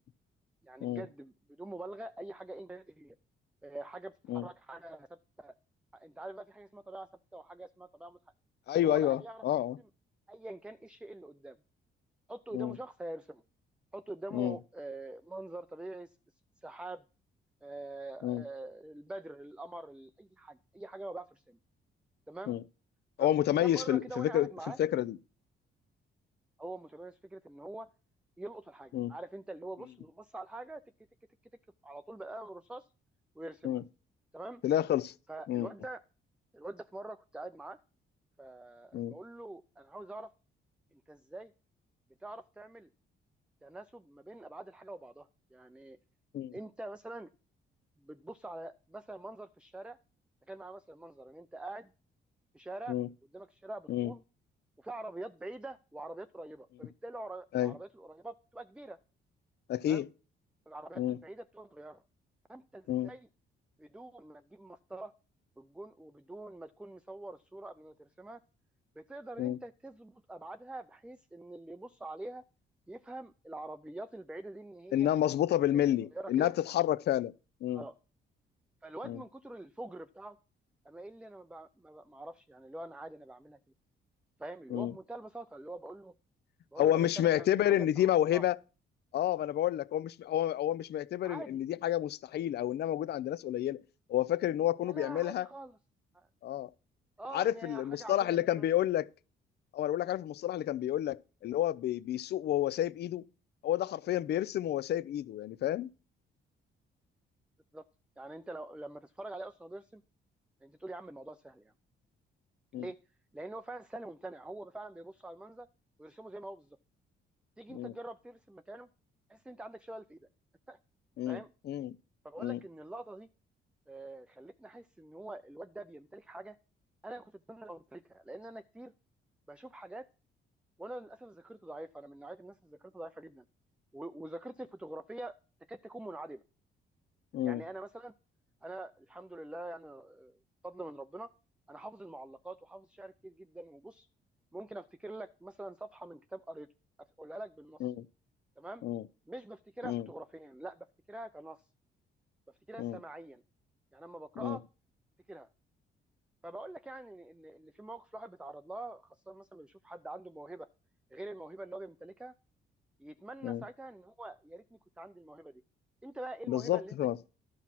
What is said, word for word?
يعني مم. بجد بدون مبالغه اي حاجه ان كانت هي آه، حاجه مم. بتتحرك، حاجه ثابته. انت عارف بقى في حاجه اسمها طبيعه ثابته وحاجه اسمها طبيعه متحركه. ايوه هو بقى ايوه بيعرف اه يرسم ايا كان ايه الشيء اللي قدامه. حطه قدامه مم. شخص هيرسمه، حطه قدامه مم. آه، منظر طبيعي، س- سحاب، آه، مم. آه، البدر، القمر، ال- اي حاجه اي حاجه هو بيعرف يرسمها. تمام. مم. هو فجاء متميز في مره ال- كده في وانا قاعد فكره في معاه، الفكره دي. هو متميز في فكره ان هو يلقط الحاجه. مم. عارف انت اللي هو بص مم. بص على الحاجه، تك تك تك تك على طول بالقلم الرصاص ويرسمها. مم. تمام. تلاقيها خلصت. مم. فالواد ده الواد ده في مره كنت قاعد معاه، مم. فبقول له انا عاوز اعرف انت ازاي بتعرف تعمل تناسب ما بين ابعاد الحاجه وبعضها. يعني مم. انت مثلا بتبص على مثلا منظر في الشارع، تخيل معايا مثلا منظر ان انت قاعد في شارع، مم. قدامك الشارع مم. بالطول وفي عربيات بعيده وعربيات قريبه، مم. فبالتالي العر- ايوه العربيات القريبه بتبقى كبيره، تمام، اكيد. العربيات مم. البعيده بتبقى صغيره. فانت مم. ازاي بدون ما تجيب مسطره بالجون وبدون ما تكون مصور الصوره قبل ما ترسمها بتقدر ان مم. انت تظبط ابعادها بحيث ان اللي يبص عليها يفهم العربيات البعيده دي ان انها هي مظبوطه بالملي، صغيره انها كده. بتتحرك فعلا. مم. اه. فالواد مم. من كتر الفجر بتاعه اما قال لي انا ما بع- ما ما اعرفش، يعني اللي هو انا عادي انا بعملها كده، فاهم؟ اللي هو مم. بمنتهى البساطه اللي هو بقول له بقول له هو يا مش باشا مثلا في معتبر حاجه ان دي بتتحرك صح، موهبه. اه، ما انا بقول لك، هو مش هو هو مش معتبر ان عادي. إن دي حاجه مستحيله او انها موجوده عند ناس قليله. هو فاكر ان هو كونه لا لا عادي بيعملها. خالص. اه. اه ان عارف هي حاجه المصطلح عاديه اللي كان جدا. بيقول لك، او انا بقول لك، عارف المصطلح اللي كان بيقول لك اللي هو بي- بيسوق وهو سايب ايده. هو ده حرفيا بيرسم وهو سايب ايده، يعني فاهم. بالظبط. يعني انت لو لما تتفرج عليه اصلا وهو بيرسم انت تقول يا عم الموضوع سهل يعني. مم. ليه؟ لان هو فعلا سهل ممتنع، هو فعلا بيبص على المنظر ويرسمه زي ما هو بالظبط. تيجي انت مم. تجرب ترسم مكانه تحس ان انت عندك شلل في ايدك. مم. فاهم؟ مم. فبقول لك مم. ان اللقطه دي آه، خلتني احس ان هو الواد ده بيمتلك حاجه انا كنت اتمنى لو امتلكها، لان انا كتير بشوف حاجات وانا للاسف ذاكرتي ضعيفه. انا من نوعيه الناس اللي ذاكرتها ضعيفه جدا، و- وذاكرتي الفوتوغرافيه تكاد تكون منعدمه. مم. يعني انا مثلا انا الحمد لله يعني آه، فضل من ربنا انا حافظ المعلقات وحافظ شعر كتير جدا. وبص ممكن افتكر لك مثلا صفحه من كتاب قريته اقولها لك بالنص. مم. تمام. مم. مش بفتكرها مم. فوتوغرافيا، لا بفتكرها كنص، بفتكرها مم. سماعيا. يعني لما مم. بقراها بفتكرها. فبقول لك يعني ان ان في مواقف الواحد بيتعرض لها، خاصه مثلا لما بيشوف حد عنده موهبه غير الموهبه اللي هو بيمتلكها، يتمنى مم. ساعتها ان هو يا ريتني كنت عندي الموهبه دي. انت بقى ايه الموهبه اللي بالظبط انت فاهم.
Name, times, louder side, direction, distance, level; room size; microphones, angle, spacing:
voice 1, 0.6-3.2 3.6-5.6 5.9-8.2 8.8-9.4 10.3-11.6 12.3-13.4 13.9-16.2 16.6-17.0 17.6-21.6 22.3-22.5 23.2-23.3 23.6-24.8 26.6-27.9 28.4-30.8 31.8-32.9 33.4-33.8 34.3-34.6 35.3-36.0 36.5-37.8 38.4-40.3 40.9-41.5 42.2-42.9 43.6-46.0 46.5-47.3 48.0-50.0 50.5-51.9 52.5-53.0 53.3-54.2 54.8-59.0 59.9-60.0 60.7-62.0 62.5-63.3 63.8-65.1 65.6-68.4 69.0-72.4 72.9-75.1 75.6-76.5 77.7-77.9 78.8-80.4 80.8-83.6 84.4-86.1 86.7-88.4 91.2-91.6 94.8-95.8 96.1-96.3 97.2-98.7 107.7-107.8 108.2-110.0 110.6-111.7 112.8-113.0 113.3-115.7 116.0-116.8 117.6-118.9 119.3-120.3 120.7-120.8 121.3-121.5 122.2-123.3 123.9-126.6 127.0-128.9 129.5-130.1 130.8-133.5 133.9-135.4 135.7-136.4 137.4-138.1 138.6-141.3 141.7-144.1 144.5-146.7 147.2-147.9 148.6-148.8 149.3-151.7 152.5-153.4 153.9-154.6 155.3-155.5 156.4-160.7 161.1-162.3 163.0-165.6 166.0-167.0, right 2 dB, 5° right, 0.4 m, -45 dB
voice 2, 8.7-9.8 12.5-12.8 14.3-14.6 18.2-18.4 22.5-22.6 23.2-24.5 24.8-25.2 28.9-29.1 33.6-33.8 34.6-35.1 35.5-35.7 38.9-39.1 46.3-46.5 52.9-53.1 53.9-54.1 57.5-57.7 59.7-60.1 61.0-61.2 62.9-63.1 69.4-69.6 74.9-77.3 77.6-77.8 79.0-79.2 84.7-84.9 86.8-88.6 89.1-93.8 94.1-95.5 96.4-96.7 97.3-99.1 99.7-103.2 103.6-105.9 112.7-112.9 117.7-117.9 121.2-122.0 122.4-122.6 137.3-137.6 147.8-148.1 148.8-149.0 149.8-150.1 152.8-153.0 154.4-154.6 163.4-163.6 166.5-167.2, left 12 dB, 55° left, 0.4 m, -30 dB
11.5 x 6.0 x 5.7 m
cardioid pair, 90°, 20 cm